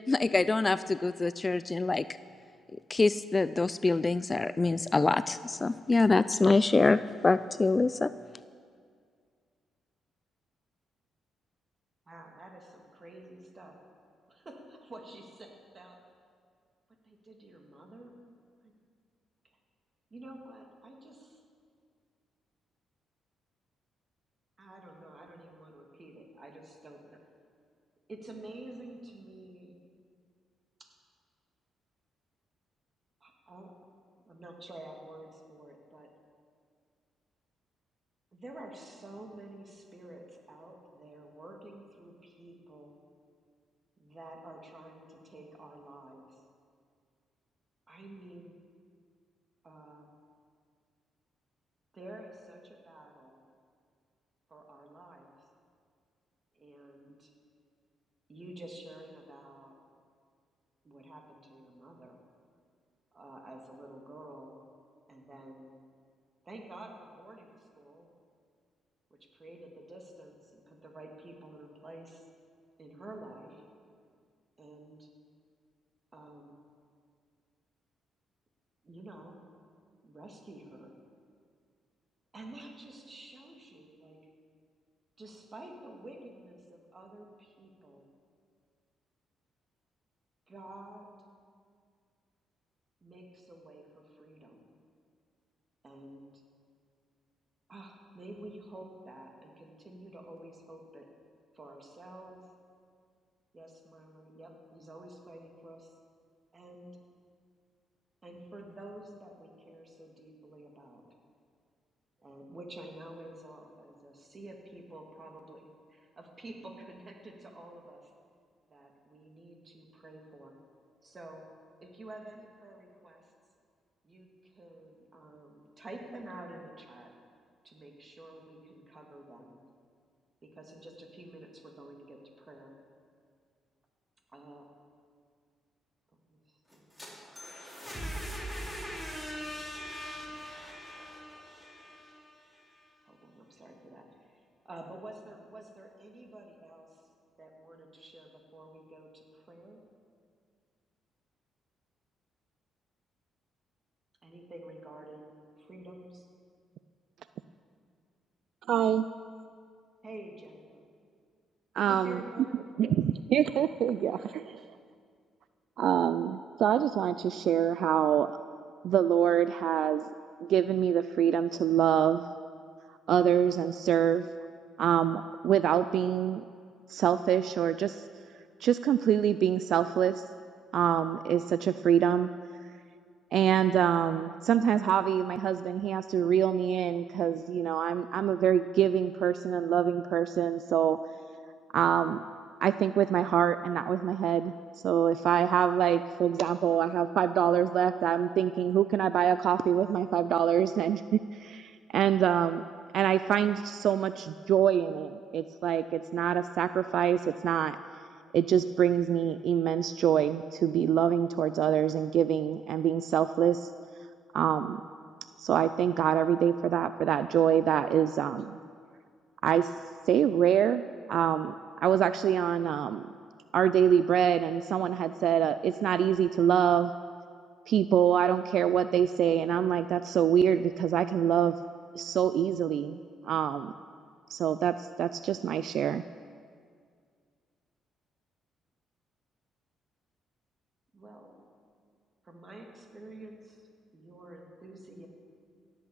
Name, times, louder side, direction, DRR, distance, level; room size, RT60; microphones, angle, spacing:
voice 1, 0.1-2.0 2.9-8.1, left 3 dB, 25° left, 15 dB, 0.3 m, -25 dB
voice 2, 12.1-13.8 14.3-16.0 17.0-18.1 18.6-18.7 20.1-21.4 24.6-27.2 28.1-29.8 30.8-30.9 33.2-33.7 34.2-36.1 38.3-42.9 44.0-46.4 47.9-48.6 49.6-50.1 51.9-53.4 54.5-55.3 56.5-57.3 58.3-59.7 60.8-62.2 63.1-64.5 65.1-65.7 66.4-68.1 69.2-72.2 72.8-73.6 74.6-75.1 76.1-76.6 78.8-79.4 80.0-80.9 82.3-84.2 85.2-88.0 90.5-91.2 93.0-94.6 95.8-96.3 97.7-101.1 101.5-102.4 103.5-105.9 106.5-107.0 108.2-111.0 112.2-115.6 115.9-118.1 118.7-120.5 121.0-121.4 121.8-123.3 124.0-127.1 127.6-129.6 130.4-132.7 134.3-134.7 136.3-136.4 136.7-136.9 140.1-140.5 143.0-147.1 147.4-149.8 154.2-156.3 160.0-160.8 161.7-162.9 164.6-164.7 240.9-241.3 242.2-245.1, right 1 dB, 35° right, 2 dB, 2.6 m, -49 dB
sound 1, 136.7-142.6, equal, 5° left, 3.4 m, -41 dB
voice 3, 158.7-159.1 161.8-162.2 162.8-164.6 165.8-168.3 168.8-170.1 170.4-172.2 173.1-174.2 174.8-176.4 176.9-178.1 178.6-180.2 180.7-182.3 183.3-191.0 191.7-192.2 192.6-194.5 194.8-202.6 202.9-207.8 208.3-213.7 214.3-214.8 215.4-218.6 219.4-219.7 220.1-220.8 221.1-223.1 223.5-226.9 227.7-231.5 231.9-233.0 233.2-233.7 234.3-236.0, right 9 dB, 70° right, 13 dB, 0.3 m, -26 dB
17.0 x 8.4 x 7.3 m, 2.1 s
cardioid pair, 90°, 0 cm